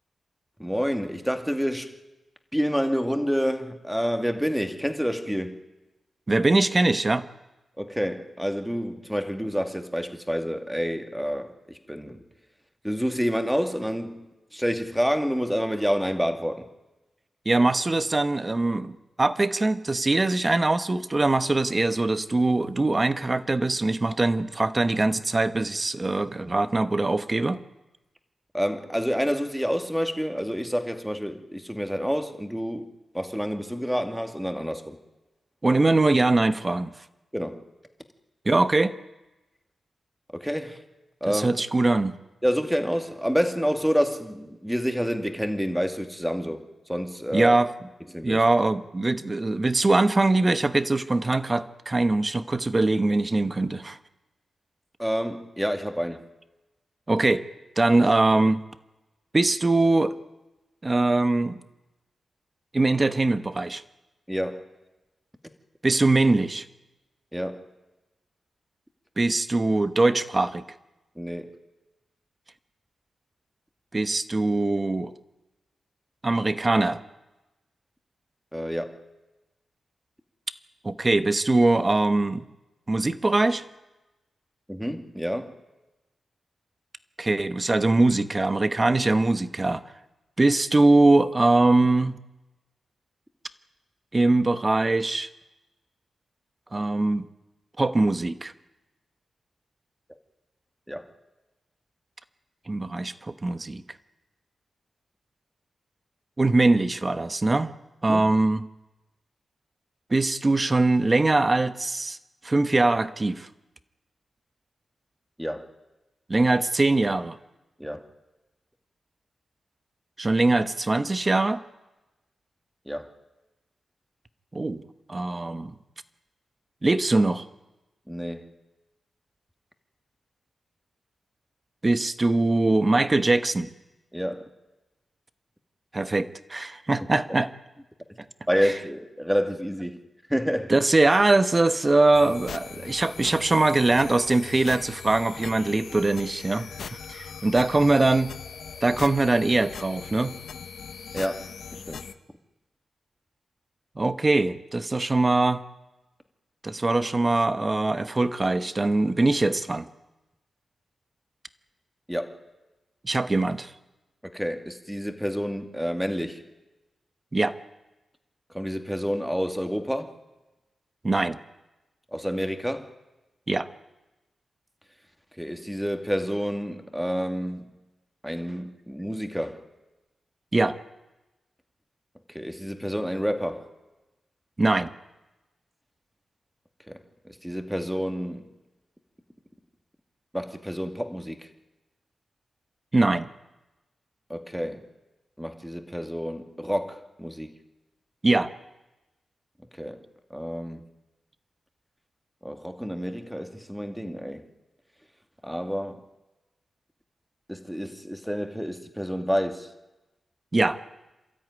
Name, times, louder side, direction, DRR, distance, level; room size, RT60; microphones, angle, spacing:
voice 1, 0.6-1.9 2.5-5.6 7.8-12.2 12.8-16.7 28.5-35.0 37.3-37.6 40.3-40.8 41.2-41.5 42.4-47.6 48.1-48.5 55.0-56.3 64.3-64.6 67.3-67.7 71.2-71.5 78.5-79.0 84.7-85.5 100.9-101.1 108.1-108.3 115.4-115.7 117.8-118.0 122.9-123.1 128.1-128.5 134.1-134.5 138.5-140.0 140.3-140.7 151.1-152.1 162.1-162.4 164.2-166.4 168.5-170.2 172.1-172.9 175.3-177.7 178.2-179.7 182.3-183.7 186.9-187.0 187.2-188.5 190.3-191.5 194.3-194.8 195.4-197.5 199.7-200.0 200.3-200.8 202.4-204.5 205.4-206.0 207.5-209.7, equal, ahead, 6 dB, 2.2 m, -28 dB
voice 2, 6.3-7.2 17.4-27.6 35.6-36.9 38.4-38.9 41.3-42.2 47.3-47.7 48.2-54.0 57.1-57.5 57.8-58.6 59.3-60.1 60.8-61.6 62.7-63.8 65.8-66.6 69.2-70.6 73.9-75.1 76.2-77.0 80.8-82.4 82.9-83.6 87.2-89.8 90.4-92.2 94.1-95.3 96.7-97.3 97.8-98.5 102.7-103.8 106.4-107.7 108.0-108.6 110.1-112.2 112.4-113.5 116.3-117.4 120.2-121.6 124.5-124.8 125.1-125.7 126.8-127.4 131.8-133.7 135.9-137.5 140.7-148.3 148.8-150.3 154.0-155.6 156.6-159.9 163.0-163.7 167.3-167.5 171.0-171.4 173.5-173.7 180.5-180.7 184.6-184.9 192.9-193.3 198.2-198.5 210.5-210.8, right 2 dB, 30° right, 12 dB, 1.2 m, -22 dB
sound 1, 142.1-152.1, left 6 dB, 80° left, 1.0 m, -40 dB
27.5 x 13.5 x 9.6 m, 1.1 s
cardioid pair, 80°, 0 cm